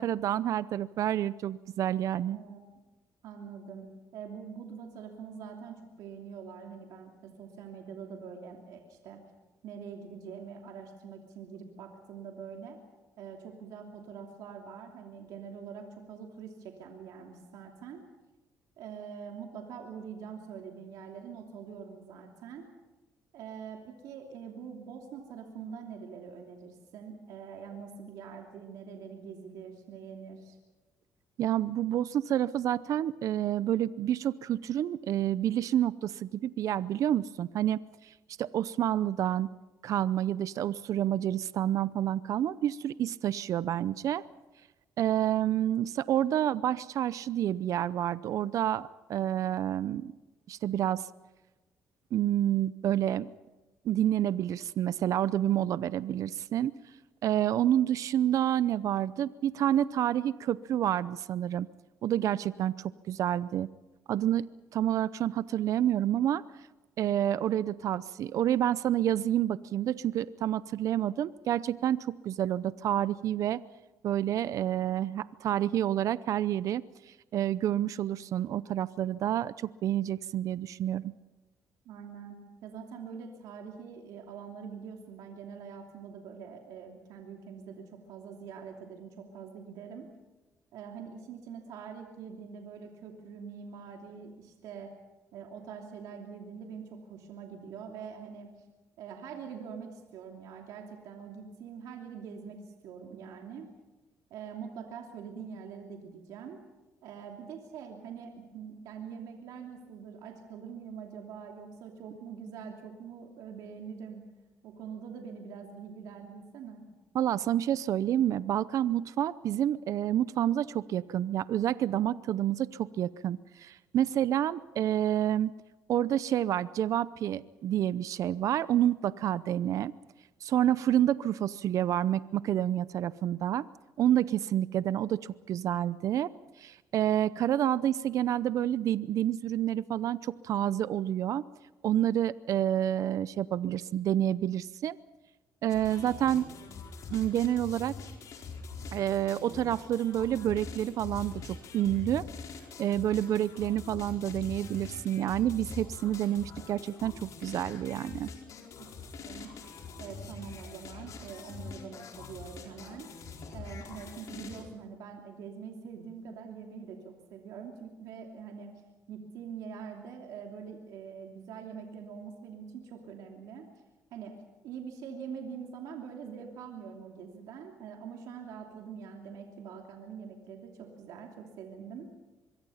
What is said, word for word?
Karadağ'ın her tarafı, her yeri çok güzel yani. Anladım. E, bu Budva tarafını zaten çok beğeniyorlar. Hani ben e, sosyal medyada da böyle e, işte nereye gideceğimi araştırmak için girip baktığımda böyle e, çok güzel fotoğraflar var. Hani genel olarak çok fazla turist çeken bir yermiş zaten. E, mutlaka uğrayacağım, söylediğin yerleri not alıyorum zaten. E, peki e, bu Bosna tarafında nereleri önerirsin? E, yani nasıl bir yerdir, nereleri gezilir, ne yenir? Ya bu Bosna tarafı zaten e, böyle birçok kültürün e, birleşim noktası gibi bir yer, biliyor musun? Hani işte Osmanlı'dan kalma ya da işte Avusturya Macaristan'dan falan kalma bir sürü iz taşıyor bence. E, işte orada Baş Çarşı diye bir yer vardı. Orada e, işte biraz Hmm, böyle dinlenebilirsin mesela, orada bir mola verebilirsin. Ee, onun dışında ne vardı? Bir tane tarihi köprü vardı sanırım. O da gerçekten çok güzeldi. Adını tam olarak şu an hatırlayamıyorum ama e, orayı da tavsiye. Orayı ben sana yazayım bakayım da, çünkü tam hatırlayamadım. Gerçekten çok güzel orada, tarihi ve böyle e, tarihi olarak her yeri e, görmüş olursun. O tarafları da çok beğeneceksin diye düşünüyorum. Aynen. Ya zaten böyle tarihi e, alanları biliyorsun. Ben genel hayatımda da böyle e, kendi ülkemizde de çok fazla ziyaret ederim, çok fazla giderim. E, hani işin içine tarih girdiğinde böyle köprü, mimari, işte e, o tarz şeyler girdiğinde benim çok hoşuma gidiyor ve hani e, her yeri görmek istiyorum ya. Gerçekten o gittiğim her yeri gezmek istiyorum yani. E, mutlaka söylediğin yerlere de gideceğim. Ee, bir de şey hani yani yemekler nasıldır? Aç kalır mıyım acaba? Yoksa çok mu güzel, çok mu e, beğenirim? O konuda da beni biraz bilgilendirsene. Valla sana bir şey söyleyeyim mi? Balkan mutfağı bizim e, mutfağımıza çok yakın. Ya özellikle damak tadımıza çok yakın. Mesela e, orada şey var, cevapi diye bir şey var. Onu mutlaka dene. Sonra fırında kuru fasulye var Mak- Makedonya tarafında. Onu da kesinlikle dene. O da çok güzeldi. Ee, Karadağ'da ise genelde böyle de- deniz ürünleri falan çok taze oluyor. Onları e, şey yapabilirsin, deneyebilirsin. Ee, zaten m, genel olarak e, o tarafların böyle börekleri falan da çok ünlü. E, böyle böreklerini falan da deneyebilirsin yani. Biz hepsini denemiştik. Gerçekten çok güzeldi yani. Evet, tamam o zaman. Ee, onları da not alıyorum hemen. Ee, ama çünkü biliyorsun hani ben e, gezmeyi sevdiğim kadar yemeği de çok seviyorum. Çünkü ve hani gittiğim yerde e, böyle e, güzel yemeklerin olması benim için çok önemli. Hani iyi bir şey yemediğim zaman böyle zevk almıyorum o geziden. E, ama şu an rahatladım yani. Demek ki Balkanların yemekleri de çok güzel, çok sevindim.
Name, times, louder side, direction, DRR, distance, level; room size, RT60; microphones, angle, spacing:
voice 1, 0.0-2.4 31.4-39.5 39.8-44.2 45.0-50.1 50.5-51.1 52.1-53.3 53.8-56.7 57.2-61.7 62.0-63.7 64.1-66.5 67.0-73.6 74.0-81.0 117.1-125.5 125.9-129.9 130.4-133.6 134.0-136.3 136.6-141.4 141.8-145.0 145.6-146.6 147.1-147.9 148.9-152.3 152.8-158.3, right 11 dB, 65° right, 17 dB, 0.6 m, -29 dB
voice 2, 2.2-2.6 3.2-3.9 4.1-7.1 7.4-9.2 9.6-12.8 13.2-18.0 18.8-22.7 23.3-30.6 81.8-90.1 90.7-94.9 95.3-98.5 99.0-103.7 104.3-106.6 107.0-114.2 114.6-116.8 158.8-159.5 160.0-163.1 163.5-168.7 169.1-173.6 174.1-174.3 174.6-182.1, right 6 dB, 80° right, 2 dB, 2.9 m, -44 dB
sound 1, 145.7-164.6, left 4 dB, 65° left, 4.7 m, -44 dB
25.0 x 23.0 x 5.7 m, 1.1 s
cardioid pair, 90°, 6 cm